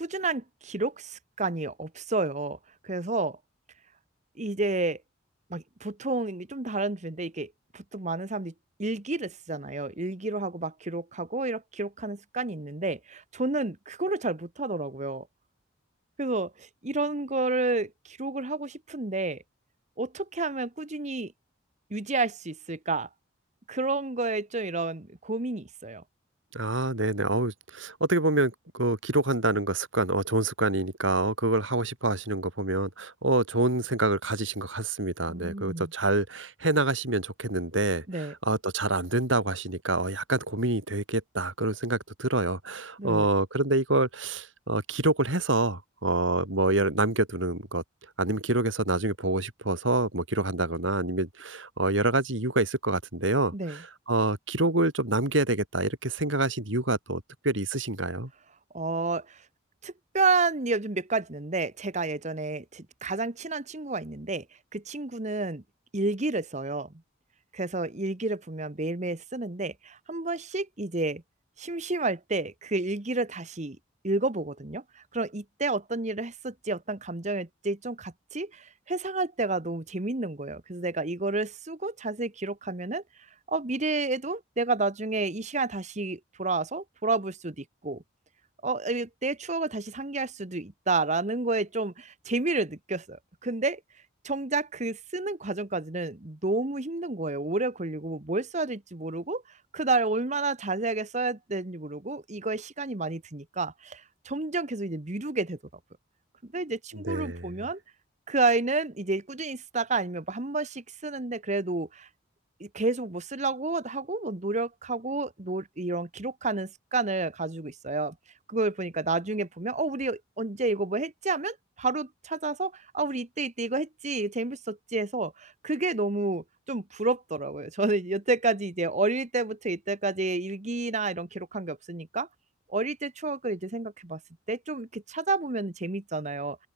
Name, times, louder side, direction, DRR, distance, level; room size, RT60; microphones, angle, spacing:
voice 1, 0.0-2.6 2.8-3.4 4.4-5.0 5.5-8.5 8.8-15.3 16.2-19.4 20.0-21.3 21.9-23.1 23.7-26.0 35.3-35.9 38.1-38.3 43.0-43.3 53.5-53.8 58.7-59.4 59.8-64.4 64.7-65.6 65.9-66.9 67.5-71.2 71.6-73.8 74.0-74.8 75.1-83.0 83.5-88.0 88.6-93.8 94.2-99.4 99.7-105.6 106.5-107.8 108.3-112.1 112.6-118.1 118.5-132.3 132.7-134.2 134.5-136.6, right 3 dB, 35° right, 1.3 m, -30 dB
voice 2, 26.5-47.8 48.2-58.3 106.9-107.5, right 2 dB, 80° right, 5.2 m, -27 dB
open air
head